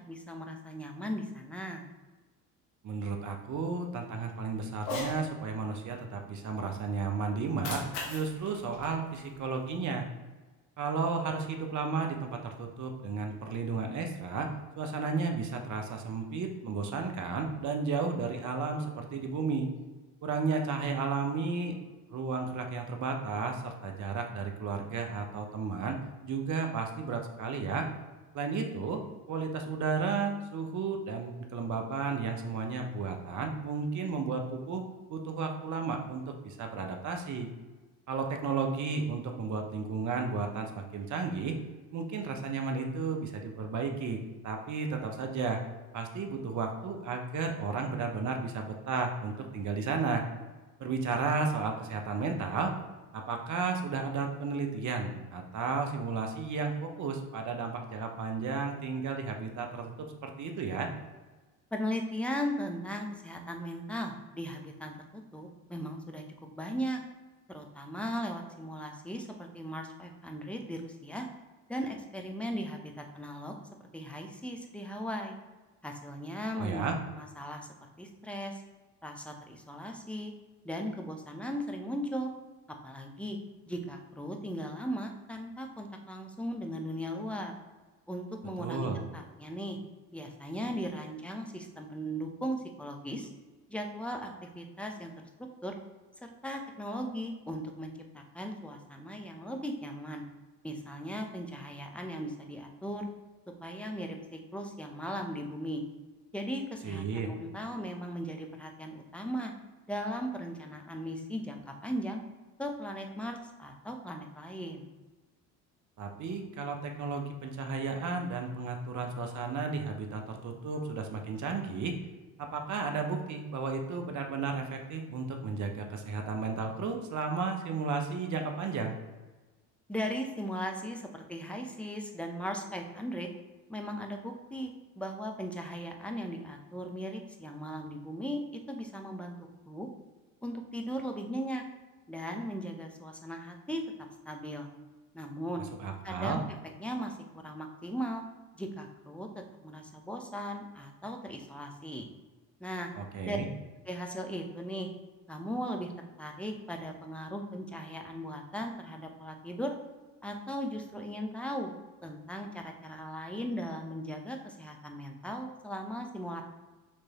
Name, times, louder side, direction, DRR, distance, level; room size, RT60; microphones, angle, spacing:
voice 1, 0.1-1.9 61.7-66.2 66.5-67.0 67.5-71.3 71.7-73.5 73.9-75.4 75.8-77.7 78.0-78.6 79.0-80.3 80.6-82.3 82.8-83.4 83.7-87.6 88.1-89.8 90.1-93.3 93.7-95.3 95.6-95.7 96.2-100.2 100.6-103.1 103.6-105.8 106.3-109.5 109.9-112.2 112.6-114.9 129.9-133.3 133.7-139.3 139.7-139.9 140.4-141.6 142.1-143.8 144.3-144.7 145.1-145.7 146.0-146.4 146.8-147.2 147.4-148.2 148.5-152.1 152.6-152.9 153.2-153.4 153.9-154.9 155.3-155.9 156.2-159.8 160.2-161.7 162.0-166.4, equal, 5° left, 2 dB, 0.7 m, -38 dB
voice 2, 2.8-10.0 10.8-19.7 20.2-21.7 22.1-26.0 26.2-27.9 28.3-29.0 29.3-34.8 35.1-37.5 38.1-41.6 41.9-45.6 45.9-50.2 50.8-52.7 53.1-60.9 76.6-77.0 88.6-89.0 106.8-107.3 116.0-121.9 122.4-128.9 145.8-146.4 153.0-153.5, right 4 dB, 45° right, 4 dB, 0.9 m, -33 dB
Cat, 4.8-5.2 7.4-9.7, left 3 dB, 80° left, 1.1 m, -40 dB
4.5 x 3.1 x 2.9 m, 1.2 s
hypercardioid pair, 65°, 39 cm